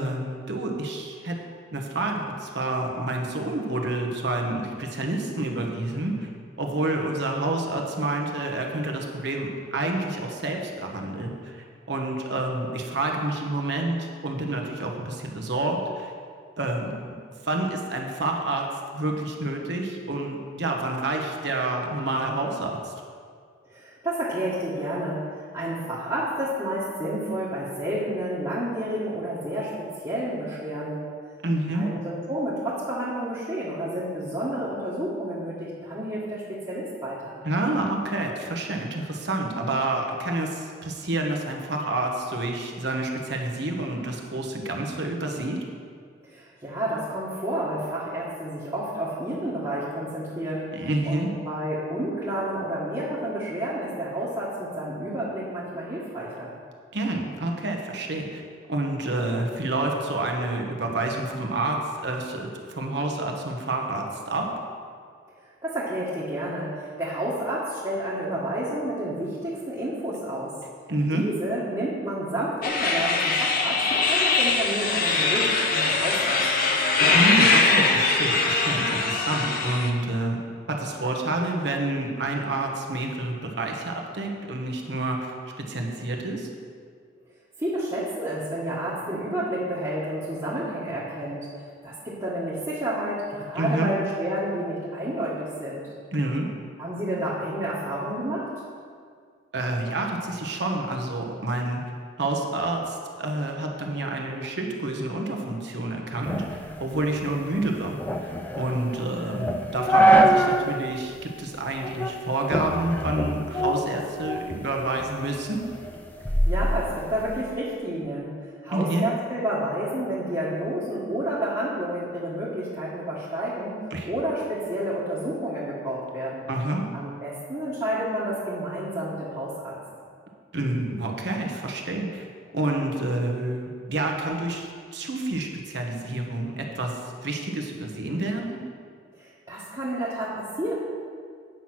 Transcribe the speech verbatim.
Ähm, du, ich hätte eine Frage. Und zwar, mein Sohn wurde zu einem Spezialisten überwiesen, obwohl unser Hausarzt meinte, er könnte das Problem eigentlich auch selbst behandeln. Und ähm, ich frage mich im Moment und bin natürlich auch ein bisschen besorgt, ähm, wann ist ein Facharzt wirklich nötig und ja, wann reicht der normale Hausarzt? Das erkläre ich dir gerne. Ein Facharzt ist meist sinnvoll bei seltenen, langjährigen oder sehr speziellen Beschwerden. Mhm. Wenn Symptome trotz Behandlung bestehen oder sind besondere Untersuchungen nötig, dann hilft der Spezialist weiter. Ah, okay, ich verstehe. Interessant. Aber kann es passieren, dass ein Facharzt durch seine Spezialisierung das große Ganze übersieht? Ja, das kommt vor, weil Fachärzte sich oft auf ihren Bereich konzentrieren. Und Mhm. bei unklaren oder mehreren Beschwerden ist der Hausarzt mit seinem Überblick manchmal hilfreicher. Ja, okay, verstehe. Und äh, wie läuft so eine Überweisung vom Arzt, äh, vom Hausarzt zum Facharzt ab? Das erkläre ich dir gerne. Der Hausarzt stellt eine Überweisung mit den wichtigsten Infos aus. Mhm. Diese nimmt man samt Unterlagen zum Facharzt und sendet dem Termin an den Bericht an den Hausarzt. Mhm, okay, verstehe, verstehe. Interessant. Und äh, hat es Vorteile, wenn ein Arzt mehrere Bereiche abdeckt und nicht nur spezialisiert ist? Viele schätzen es, wenn der Arzt den Überblick behält und Zusammenhänge erkennt. Das gibt dann nämlich Sicherheit, gerade bei Mhm. Beschwerden, die nicht eindeutig sind. Mhm. Haben Sie denn da eigene Erfahrungen gemacht? Äh, ja, tatsächlich schon. Also mein Hausarzt äh, hat bei mir eine Schilddrüsenunterfunktion erkannt, obwohl ich nur müde war. Und äh, da fragt man sich natürlich, gibt es eigentlich Vorgaben, wann Hausärzte überweisen müssen? Ja, es gibt da wirklich Richtlinien. Mhm. Hausärzte überweisen, wenn Diagnosen oder Behandlungen ihre Möglichkeiten übersteigen oder spezielle Untersuchungen gebraucht werden. Aha. Am besten entscheidet man das gemeinsam mit dem Hausarzt. Hm, okay, ich verstehe. Und äh, ja, kann durch zu viel Spezialisierung etwas Wichtiges übersehen werden? Das kann in der Tat passieren.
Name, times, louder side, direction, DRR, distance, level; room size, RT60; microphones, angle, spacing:
voice 1, 0.0-1.4 1.7-6.3 6.6-16.1 16.6-17.2 17.4-18.6 18.9-22.9 31.4-31.9 37.4-45.6 50.7-51.3 56.9-58.4 58.7-61.8 62.0-64.5 70.9-71.3 77.1-80.4 80.7-86.5 93.6-93.9 96.1-96.5 99.5-101.8 102.2-115.6 118.7-119.0 123.9-124.1 126.5-126.9 130.5-132.3 132.5-138.6, right 2 dB, 60° right, 2 dB, 1.2 m, -28 dB
voice 2, 23.7-25.2 25.5-31.0 31.7-37.3 46.2-56.5 65.6-70.5 71.1-73.8 74.1-76.7 87.6-95.8 96.8-98.5 116.4-126.5 126.9-129.8 139.2-140.7, right 1 dB, 20° right, -9 dB, 1.6 m, -30 dB
sound 1, 72.6-79.9, left 3 dB, 50° left, 0.9 m, -22 dB
sound 2, 106.3-110.7 111.1-111.2 111.8-112.2 112.5-114.6 115.0-117.4, right 1 dB, 10° left, 0.5 m, -24 dB
9.2 x 6.1 x 6.0 m, 2.1 s
head